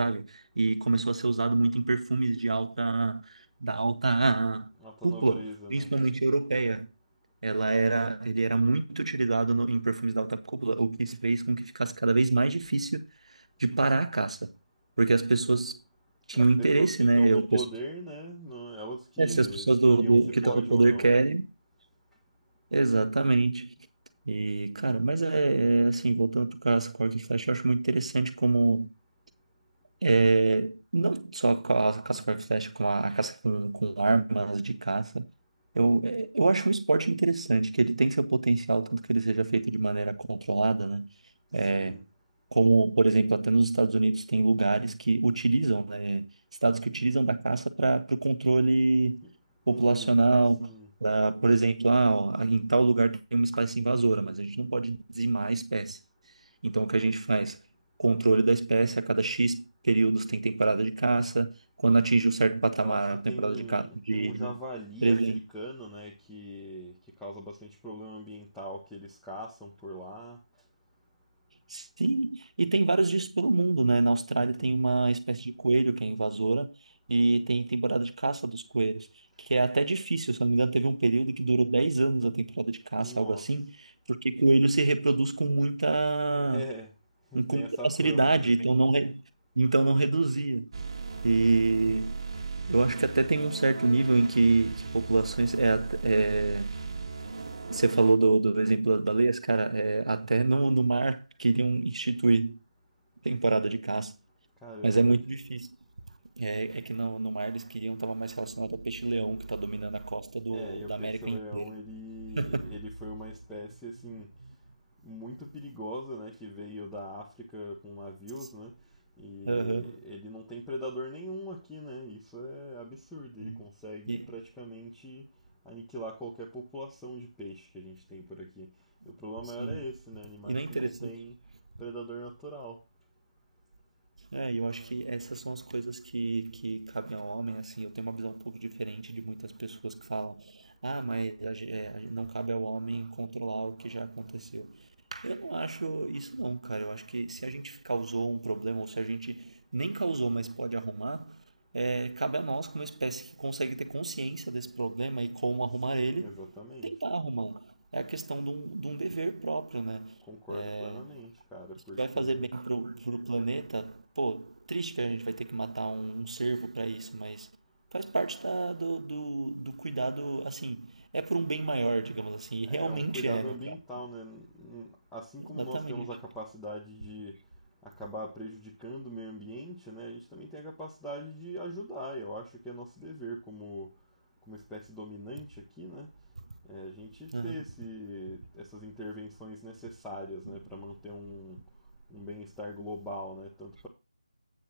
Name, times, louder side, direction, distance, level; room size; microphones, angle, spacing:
voice 1, 0.0-4.7 5.0-6.9 7.4-13.1 13.6-14.5 15.0-15.8 16.3-17.6 19.2-21.5 22.7-23.7 24.3-28.9 30.0-35.3 35.7-41.1 41.5-42.0 42.5-46.3 46.6-49.2 49.7-50.7 51.0-56.0 56.6-57.6 58.0-64.5 65.0-65.4 71.7-76.7 77.1-79.1 79.4-83.7 84.1-86.6 87.3-89.2 89.6-90.7 91.2-92.2 92.7-96.7 97.7-102.6 103.2-104.1 104.8-105.7 106.4-111.7 112.4-112.8 119.4-120.0 123.4-123.6 124.1-124.3 129.6-129.8 130.5-131.1 134.3-144.8 145.1-151.4 151.7-156.4 156.8-157.6 157.9-160.2 160.5-161.1 162.0-167.5 167.9-173.5 175.5-176.1 187.3-187.6, right 3 dB, 65° right, 1.2 m, -26 dB
voice 2, 4.8-5.9 16.3-21.2 41.7-42.0 49.2-49.3 49.7-50.2 50.6-50.9 62.8-70.4 74.3-74.8 83.0-83.4 86.4-86.9 87.3-88.5 104.6-105.2 110.5-114.3 115.0-118.7 119.2-125.2 125.6-128.7 129.1-131.3 131.8-132.8 155.9-156.9 160.3-162.5 172.6-177.4 177.8-183.9 184.5-186.1 186.7-191.6 192.1-193.9, equal, 5° left, 1.0 m, -41 dB
sound 1, 90.7-98.1, right 4 dB, 45° right, 1.7 m, -37 dB
8.8 x 4.6 x 5.8 m
figure-of-eight pair, 170°, 4 cm